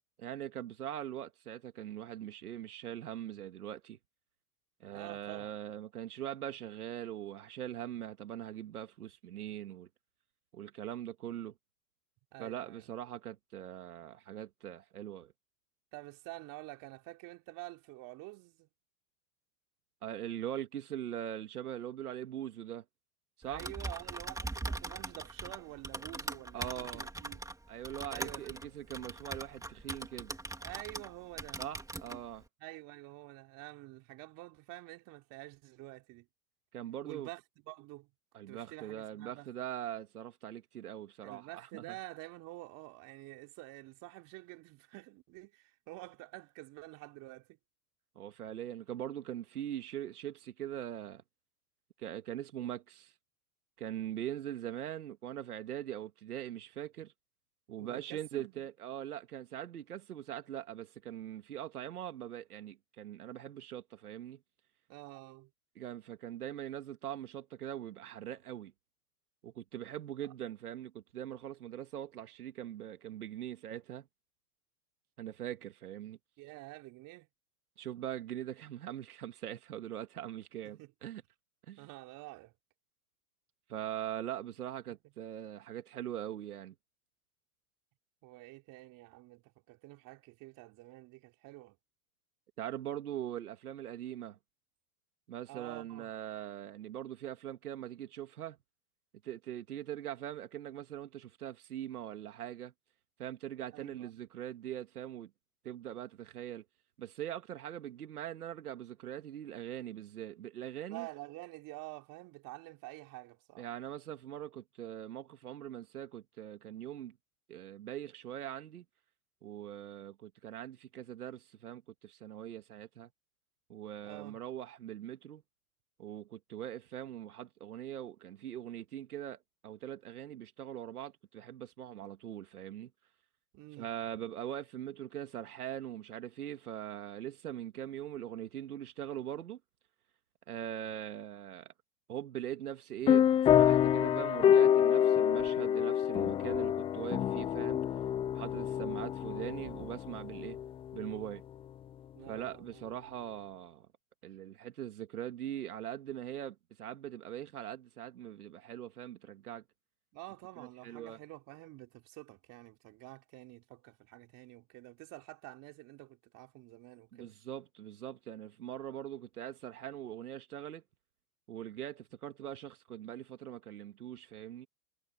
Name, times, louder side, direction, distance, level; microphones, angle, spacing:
voice 1, 0.2-4.0 4.8-9.9 10.5-11.5 12.4-15.3 20.0-22.8 23.4-23.7 26.5-27.1 27.7-30.3 31.6-32.4 36.7-37.3 38.3-42.0 48.2-51.2 52.0-53.1 53.8-57.1 57.7-64.4 65.8-68.7 69.4-74.1 75.2-76.2 77.8-81.2 81.7-81.9 83.7-86.7 92.6-94.4 95.3-98.6 99.2-102.7 103.2-105.3 105.6-106.6 107.0-111.1 113.6-117.1 117.5-118.8 119.4-123.1 123.7-125.4 126.0-132.9 133.8-139.6 140.5-141.7 142.1-147.9 148.3-150.6 150.9-151.4 152.3-153.9 154.2-159.6 160.6-161.2 167.1-170.8 171.5-174.7, right 11 dB, 85° right, 2.2 m, -42 dB
voice 2, 4.9-5.5 12.3-12.9 15.9-18.7 23.5-27.4 28.1-28.5 30.6-31.6 32.6-36.3 37.1-38.1 38.5-39.5 41.2-47.6 57.8-58.7 64.9-65.5 76.4-77.3 80.6-80.9 81.8-82.5 84.9-85.0 88.2-91.8 95.5-96.1 103.7-104.1 110.9-113.7 124.0-124.4 133.5-133.9 152.1-152.8 160.1-167.3, right 21 dB, 45° right, 3.5 m, -49 dB
Typing, 23.4-31.1 31.4-32.2, right 2 dB, 10° right, 3.4 m, -41 dB
sound 1, 143.1-151.2, left 9 dB, 15° left, 0.3 m, -27 dB
hypercardioid pair, 110°, 44 cm